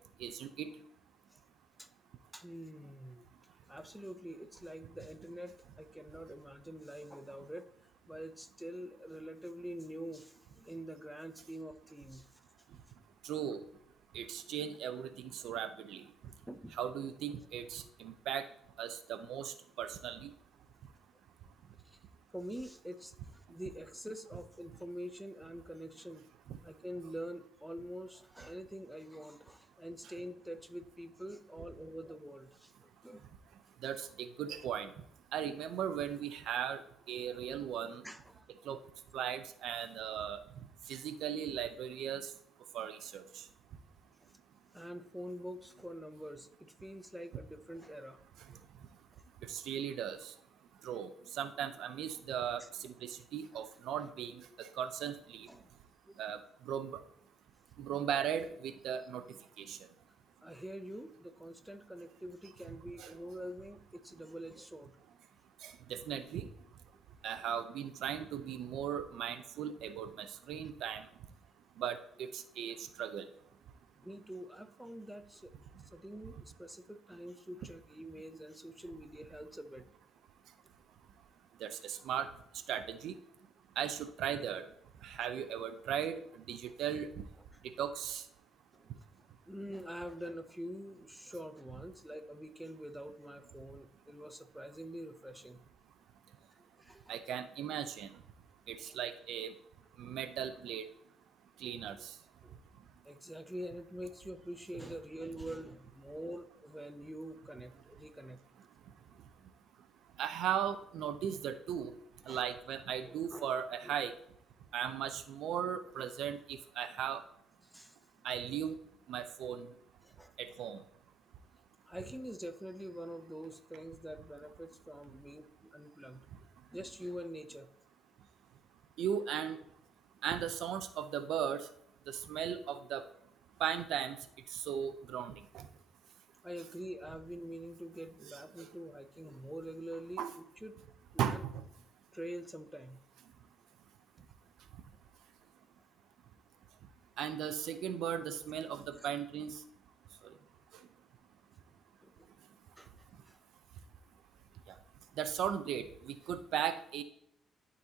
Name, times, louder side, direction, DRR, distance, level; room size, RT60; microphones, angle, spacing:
voice 1, 0.2-0.7 13.2-13.6 14.1-16.1 16.8-18.5 18.8-20.3 33.8-34.9 35.3-36.8 37.1-38.0 38.7-38.8 39.1-40.4 40.9-42.3 42.7-43.4 49.4-50.3 50.8-55.5 56.2-56.4 56.6-57.0 57.8-59.2 59.6-59.8 63.0-63.1 65.6-66.5 67.2-71.1 71.8-73.3 81.6-82.3 82.7-83.2 83.8-84.7 85.0-86.2 86.5-87.1 87.6-88.2 97.1-98.1 98.7-99.5 100.0-100.9 101.6-102.1 110.2-111.9 112.3-114.1 114.7-117.2 118.2-118.8 119.1-119.7 120.4-120.8 129.0-129.6 130.2-131.7 132.1-133.0 133.6-134.2 134.5-135.7 140.2-140.3 141.2-141.5 147.2-149.6 150.2-150.3 155.2-157.0, right 9 dB, 80° right, 10 dB, 0.6 m, -37 dB
voice 2, 2.3-3.3 3.7-12.4 16.4-16.7 21.8-22.0 22.3-26.3 26.6-33.2 38.0-38.5 44.7-48.2 48.5-48.6 52.6-52.7 55.5-55.7 56.1-56.2 60.4-65.0 74.0-75.5 75.9-79.9 87.5-87.6 88.7-88.9 89.5-95.6 96.5-97.2 98.8-98.9 102.4-102.6 103.0-108.4 112.2-112.5 113.0-113.5 113.8-114.0 117.6-118.0 120.0-120.3 121.9-126.3 126.7-127.7 136.4-140.8 141.1-141.4 142.1-143.0 144.2-144.3 149.0-149.1 152.0-152.3 152.8-153.4, equal, 5° right, 9 dB, 0.7 m, -46 dB
12.0 x 4.0 x 2.9 m, 0.73 s
cardioid pair, 90°, 0 cm